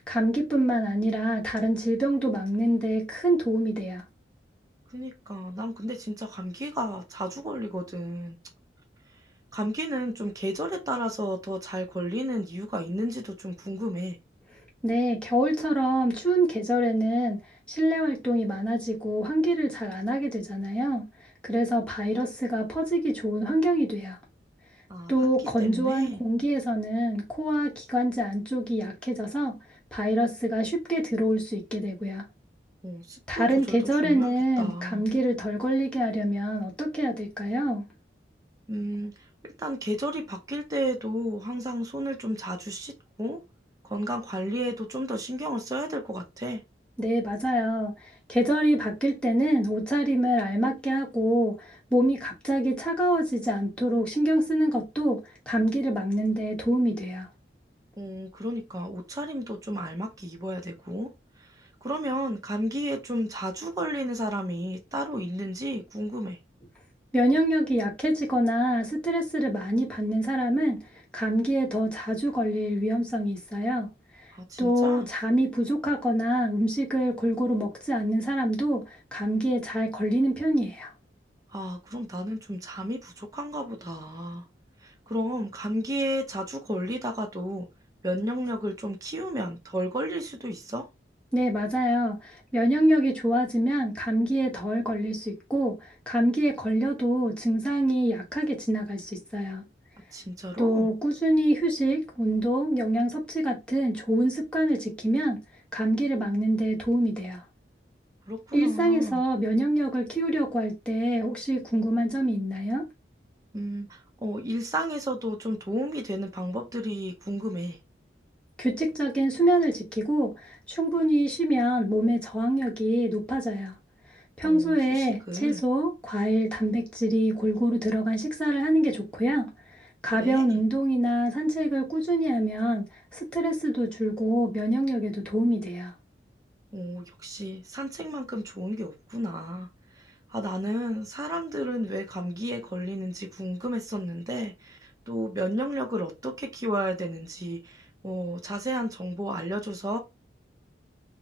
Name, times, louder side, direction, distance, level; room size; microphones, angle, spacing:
voice 1, 0.1-4.0 14.8-17.4 17.7-21.1 21.5-24.2 25.1-29.6 29.9-32.3 33.3-37.9 47.0-47.9 48.3-51.6 51.9-55.2 55.5-57.3 67.1-70.8 71.1-73.9 74.6-78.8 79.1-80.9 91.3-95.8 96.1-99.6 100.6-105.4 105.7-107.4 108.5-112.9 118.6-120.3 120.7-123.8 124.4-129.5 130.0-132.9 133.1-135.9, right 1 dB, 5° left, 0.9 m, -25 dB
voice 2, 4.9-8.4 9.5-14.2 24.9-26.2 32.8-35.0 38.7-42.9 43.2-43.4 43.8-46.6 58.0-66.4 74.3-75.1 81.5-84.5 84.8-87.7 88.0-90.9 100.1-100.9 108.3-109.2 113.5-117.8 124.4-125.6 130.1-130.6 136.7-150.0, equal, 20° right, 0.5 m, -32 dB
4.2 x 2.0 x 2.8 m
head